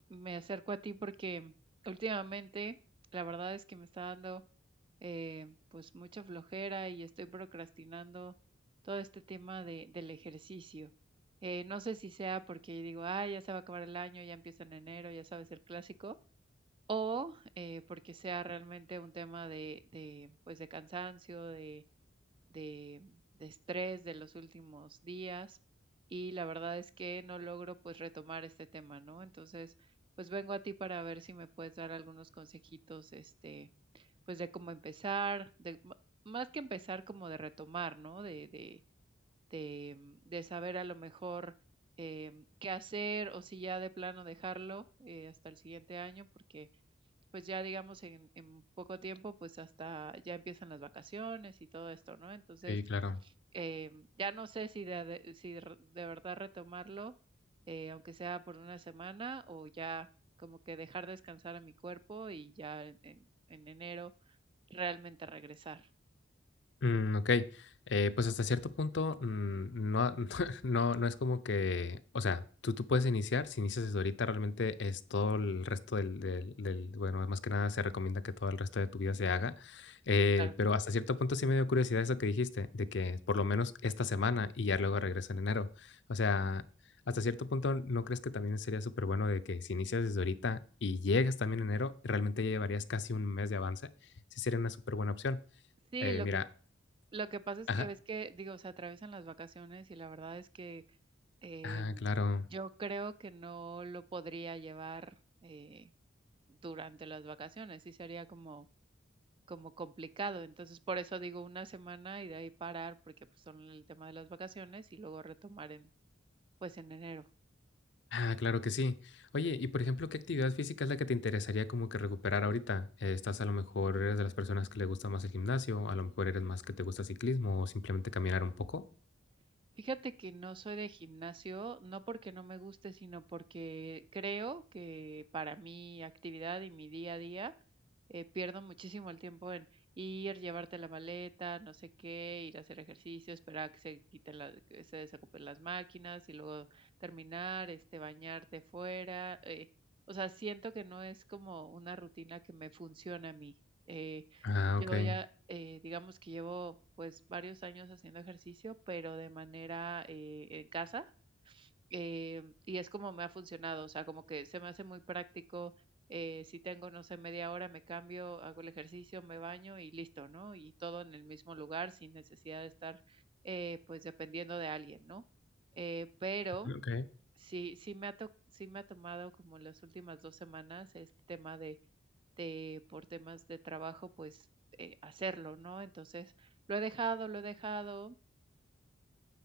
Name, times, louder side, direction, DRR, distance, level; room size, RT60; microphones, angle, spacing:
voice 1, 0.0-1.5 1.8-2.8 3.1-4.4 5.0-8.3 8.8-10.9 11.4-16.2 16.9-21.8 22.5-25.6 26.1-29.7 30.2-33.7 33.9-35.9 36.3-38.8 39.5-41.5 42.0-46.3 46.5-46.7 47.3-52.8 53.5-57.1 57.7-60.1 60.4-64.1 64.7-65.9 80.4-80.5 95.9-96.3 97.1-100.8 101.4-102.1 102.5-105.1 105.4-105.9 106.5-108.7 109.5-115.9 116.6-117.3 129.8-137.5 138.1-139.7 140.0-144.0 144.3-149.7 150.1-153.5 153.9-154.5 154.8-161.1 161.5-165.7 166.1-175.2 175.8-176.7 177.4-178.3 178.5-181.8 182.4-184.5 184.8-188.1, right 4 dB, 25° right, 16 dB, 0.3 m, -43 dB
voice 2, 52.7-53.2 66.8-86.6 87.1-93.8 94.4-95.4 96.0-96.4 97.7-97.9 101.6-102.5 118.1-128.8 154.4-155.1 176.7-177.0, left 3 dB, 65° left, 14 dB, 0.6 m, -33 dB
9.4 x 4.0 x 7.4 m, 0.42 s
head